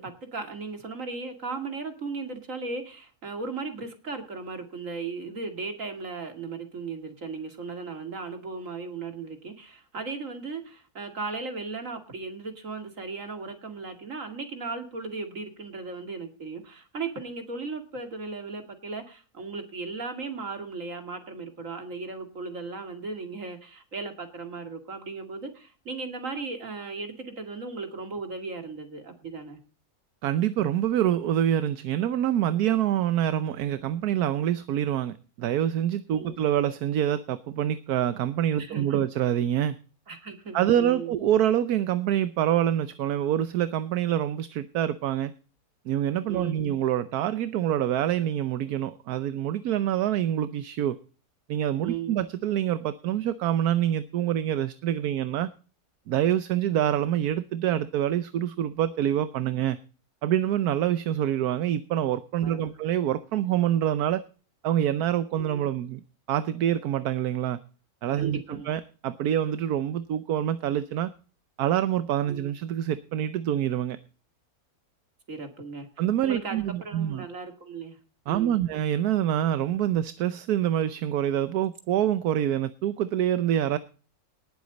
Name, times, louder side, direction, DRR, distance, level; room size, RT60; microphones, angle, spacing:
voice 1, 0.0-29.6 36.1-36.4 38.6-39.0 40.1-41.1 46.3-46.8 51.8-52.1 62.4-62.8 65.4-65.6 68.2-68.8 72.3-72.5 75.3-75.9 76.2-78.0 78.3-78.7, right 4 dB, 55° right, 6 dB, 2.8 m, -36 dB
voice 2, 30.2-39.8 40.5-45.3 45.9-51.0 51.5-55.5 56.1-59.8 60.2-64.2 64.6-66.0 66.3-67.6 68.0-71.1 71.6-74.0 76.0-77.3 78.3-83.8, right 11 dB, 75° right, 13 dB, 1.2 m, -26 dB
19.5 x 8.2 x 4.0 m, 0.37 s
omnidirectional pair, 1.7 m